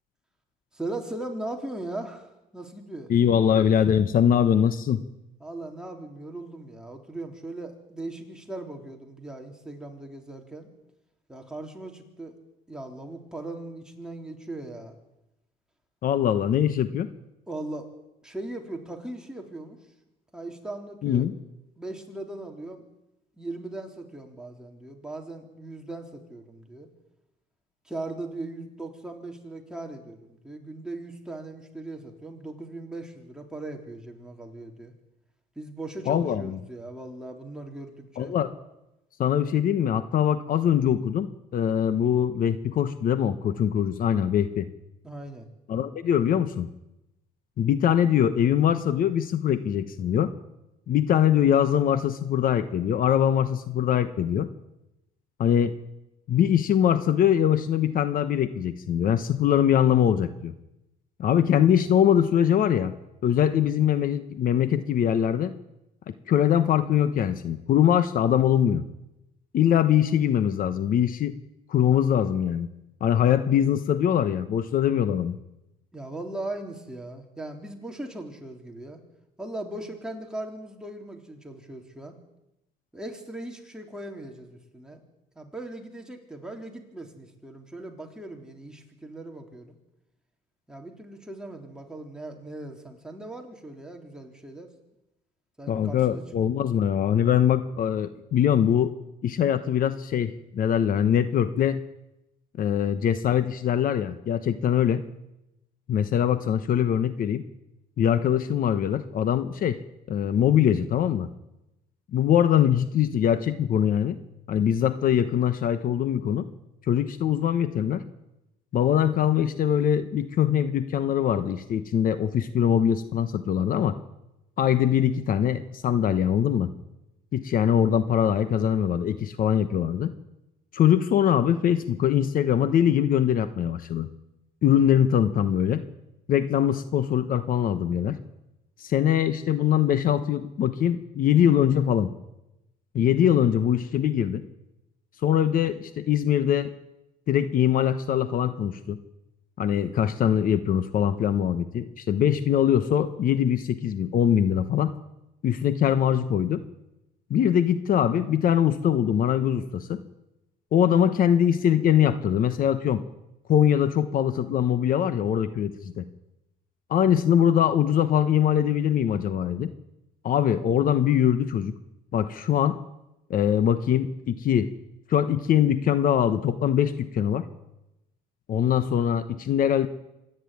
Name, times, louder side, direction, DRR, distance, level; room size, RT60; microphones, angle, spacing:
voice 1, 0.7-3.1 5.4-10.7 11.3-12.4 12.7-15.0 17.5-17.9 18.2-19.8 20.3-21.3 21.8-22.8 23.4-26.9 27.9-34.9 35.6-38.4 45.0-45.5 75.9-79.0 79.4-82.2 82.9-85.0 85.3-89.7 90.7-94.7 95.6-96.2, right 2 dB, 5° right, 1 dB, 3.6 m, -39 dB
voice 2, 3.1-5.0 16.0-17.1 21.0-21.3 36.1-36.6 38.2-38.5 39.2-44.7 45.7-46.7 47.6-50.3 50.9-54.5 55.4-55.7 56.3-60.5 61.2-62.9 63.2-65.5 66.1-68.9 69.5-71.3 71.7-72.7 73.0-75.4 95.7-98.9 99.2-101.8 102.6-105.0 105.9-107.4 108.0-109.8 110.1-111.3 112.1-114.2 114.5-116.5 116.8-118.0 118.7-124.0 124.6-126.7 127.3-130.1 130.7-134.1 134.6-135.8 136.3-138.2 138.8-142.1 142.9-144.4 145.2-146.7 147.3-149.0 149.6-154.9 155.4-156.6 157.3-160.0 160.7-163.0 163.5-166.0 166.9-169.7 170.2-171.7 172.1-172.8 173.3-174.7 175.1-177.5 178.5-179.9, left 9 dB, 55° left, 11 dB, 1.1 m, -22 dB
26.0 x 10.0 x 9.9 m, 0.91 s
cardioid pair, 110°, 17 cm